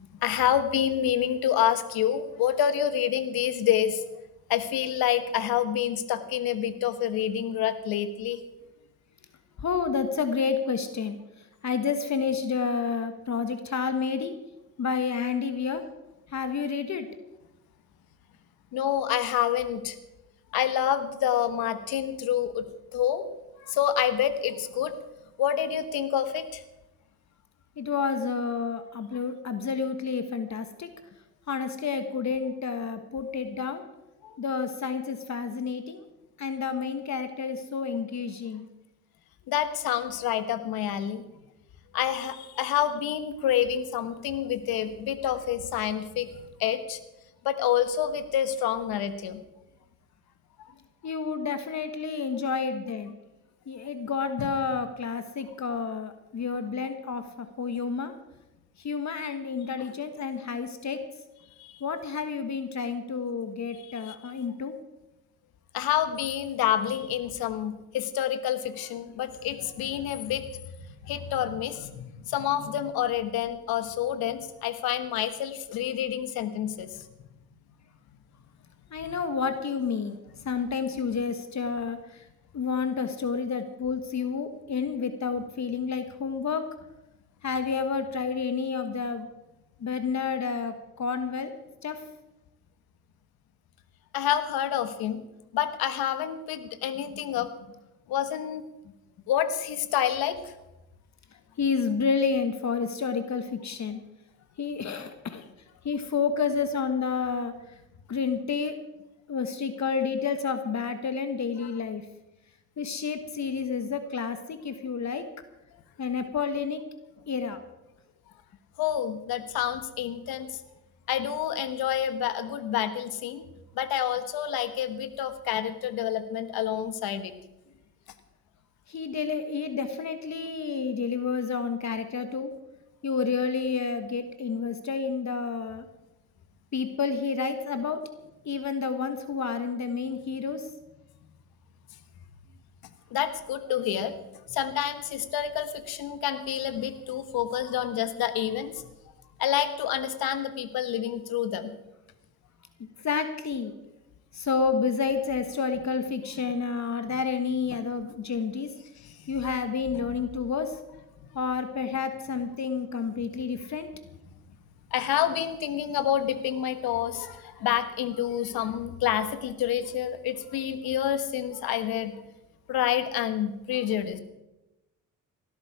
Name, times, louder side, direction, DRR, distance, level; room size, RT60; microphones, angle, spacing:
voice 1, 0.2-4.0 4.5-8.4 18.7-20.0 20.5-22.7 22.9-23.2 23.6-24.9 25.4-26.6 34.2-34.4 39.5-41.2 41.9-46.3 46.6-47.0 47.4-49.4 54.4-54.5 61.6-61.8 63.8-64.1 65.7-70.5 71.0-77.0 79.1-79.2 94.1-95.2 95.5-97.5 98.1-98.6 99.3-100.5 118.8-120.5 121.1-123.4 123.8-127.3 143.1-144.1 144.5-148.7 149.4-151.7 164.9-172.2 172.7-174.2, left 10 dB, 85° left, 12 dB, 1.3 m, -28 dB
voice 2, 9.6-11.2 11.6-14.3 14.8-15.8 16.3-17.1 27.8-30.9 31.5-33.8 34.4-36.0 36.4-38.6 51.0-53.1 53.7-58.1 58.8-61.0 61.8-64.7 78.9-80.2 80.4-82.3 82.5-86.7 87.4-89.3 89.8-91.5 91.8-92.0 97.4-97.5 101.6-104.0 104.6-105.4 105.8-107.5 108.1-108.8 109.3-112.1 112.8-115.3 116.0-116.8 117.3-117.6 128.9-132.5 133.0-135.8 136.7-138.0 138.4-140.7 152.8-153.7 154.3-158.7 159.3-160.8 161.3-163.9, left 5 dB, 50° left, 9 dB, 1.4 m, -30 dB
19.0 x 12.5 x 4.8 m, 0.97 s
cardioid pair, 75°, 35 cm